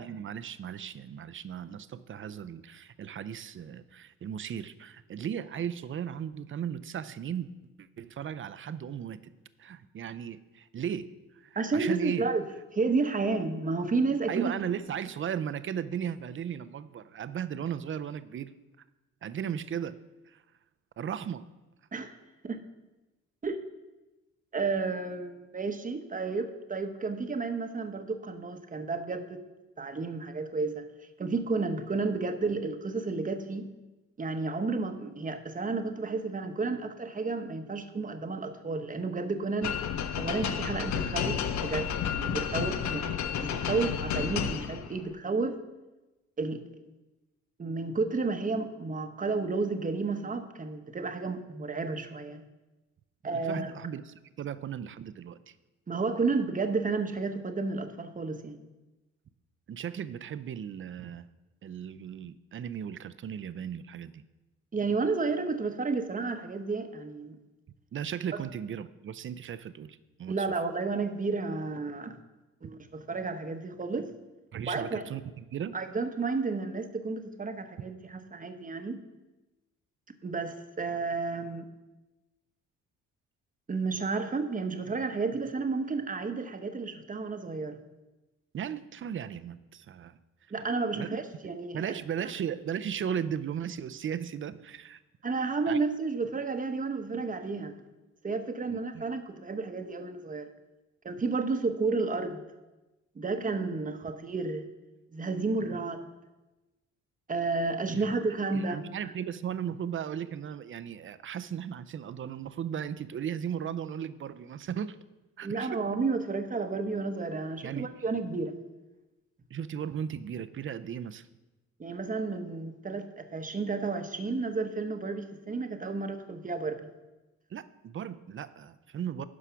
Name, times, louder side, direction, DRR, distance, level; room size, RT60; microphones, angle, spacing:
voice 1, 0.0-7.5 7.8-9.3 9.6-12.3 14.3-18.5 19.2-20.0 20.3-20.4 21.0-21.5 53.3-55.5 59.7-61.2 61.6-64.2 67.9-70.5 74.5-75.7 88.5-90.2 90.9-91.2 91.7-95.0 95.7-95.8 98.7-99.0 107.9-108.0 108.5-115.0 115.4-115.8 117.6-117.9 119.5-121.3 127.5-129.2, right 8 dB, 40° right, 14 dB, 0.5 m, -36 dB
voice 2, 11.6-12.4 12.7-14.5 21.9-22.1 22.4-22.6 23.4-23.6 24.5-29.4 29.8-30.9 31.2-33.7 34.2-39.8 40.2-43.1 43.4-45.6 46.4-46.6 47.6-52.4 53.2-53.7 55.9-58.6 64.7-67.4 70.3-72.1 72.6-74.1 74.7-75.0 75.7-79.0 80.2-81.7 83.7-87.8 90.5-91.9 95.2-97.8 98.2-100.5 101.0-102.4 103.2-104.6 105.1-106.1 107.3-108.9 115.4-118.6 121.8-126.9, right 4 dB, 25° right, 8 dB, 0.9 m, -31 dB
sound 1, 39.6-45.0, left 8 dB, 65° left, 0.7 m, -31 dB
11.0 x 4.8 x 5.7 m, 1.1 s
cardioid pair, 90°, 30 cm